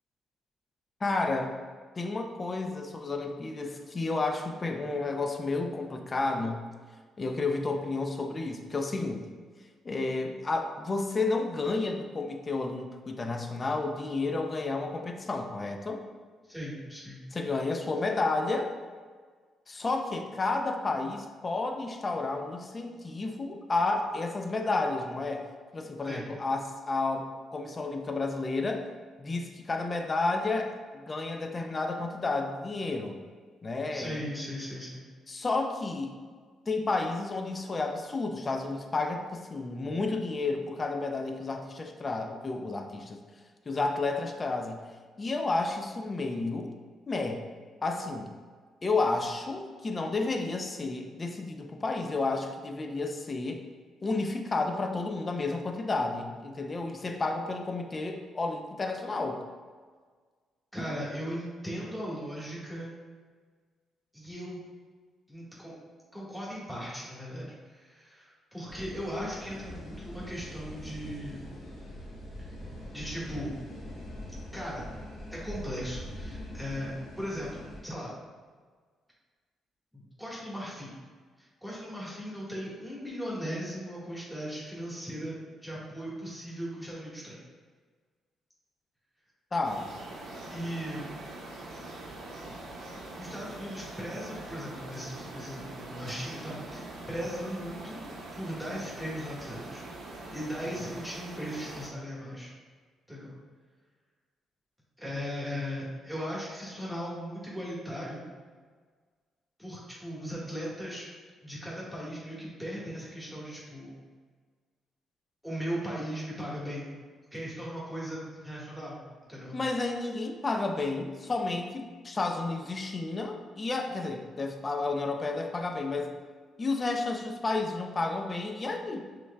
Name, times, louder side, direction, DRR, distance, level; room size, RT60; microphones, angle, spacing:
voice 1, 1.0-1.5 2.0-6.7 7.2-9.3 9.8-16.0 17.3-18.7 19.7-25.5 25.7-28.9 29.2-33.2 33.6-34.2 35.3-36.1 36.7-43.2 43.7-44.8 45.2-46.7 47.1-47.4 47.8-48.3 48.8-53.6 54.0-59.4 89.5-89.9 119.5-126.2 126.6-129.1, left 3 dB, 30° left, 4 dB, 0.5 m, -31 dB
voice 2, 16.5-17.2 26.1-26.2 33.9-35.1 60.7-62.9 64.1-64.6 65.3-65.7 66.1-71.5 72.9-73.5 74.5-74.9 75.3-78.1 79.9-81.0 81.4-87.4 90.5-91.1 93.2-98.0 98.3-99.8 100.3-102.5 103.1-103.3 105.0-108.3 109.6-111.1 111.4-114.0 115.4-116.9 117.3-119.0 119.3-119.5, equal, ahead, -7 dB, 1.5 m, -38 dB
sound 1, 68.7-77.8, left 1 dB, 65° left, 1.2 m, -43 dB
sound 2, 89.6-101.9, right 2 dB, 80° right, 0.8 m, -43 dB
5.9 x 3.2 x 2.2 m, 1.5 s
cardioid pair, 90°, 0 cm